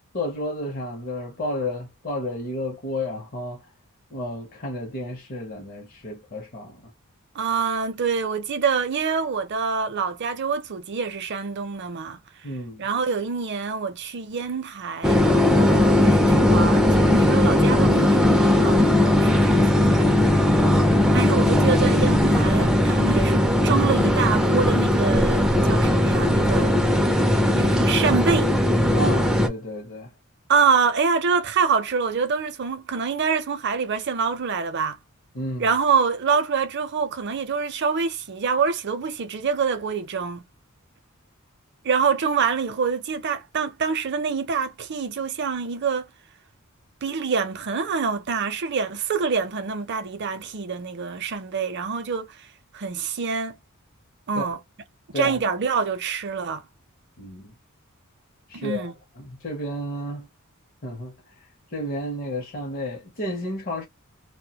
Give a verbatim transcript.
坐桌子上在那抱着抱着一个锅，然后我看着电视在那吃，可爽了。啊，对，我记得，因为我的老家就我祖籍也是山东的嘛，嗯然后有一年我去烟台，玩儿，就是我老家的朋友，哎呦，我就记得在烟台，那时候蒸了一大锅的那个叫什么呀，扇贝。对对对，啊，哎呀，这个太好吃了！我觉得都是从，可能应该是从海里边现捞出来的吧。然嗯后捞出来之后，可能也就是稍微洗一下，或者洗都不洗，直接搁在锅里蒸。然后蒸完了以后，我就记得大当当时的那一大屉，就像一个比脸盆还要大，是脸四个脸盆那么大的一大屉的那个扇贝，然后就很鲜，对嗯，蘸一对，点料就吃了。嗯，是啊嗯，这边，嗯哼，这边那个扇贝，建新超市。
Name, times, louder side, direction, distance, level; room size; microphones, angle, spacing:
voice 1, 0.1-3.7 4.1-6.9 12.4-12.9 28.9-30.1 35.3-35.7 54.3-54.5 55.1-55.4 57.2-57.5 58.5-60.3 60.8-63.8, left 1 dB, 40° left, 0.6 m, -32 dB
voice 2, 7.3-12.2 12.8-20.3 21.1-26.8 27.5-28.5 30.5-35.0 35.6-40.4 41.8-46.1 47.0-52.4 52.7-53.6 54.3-54.6 55.1-56.6 58.5-58.9, right 5 dB, 55° right, 0.5 m, -26 dB
sound 1, 15.0-29.5, left 1 dB, 5° right, 0.3 m, -18 dB
2.1 x 2.1 x 2.8 m
head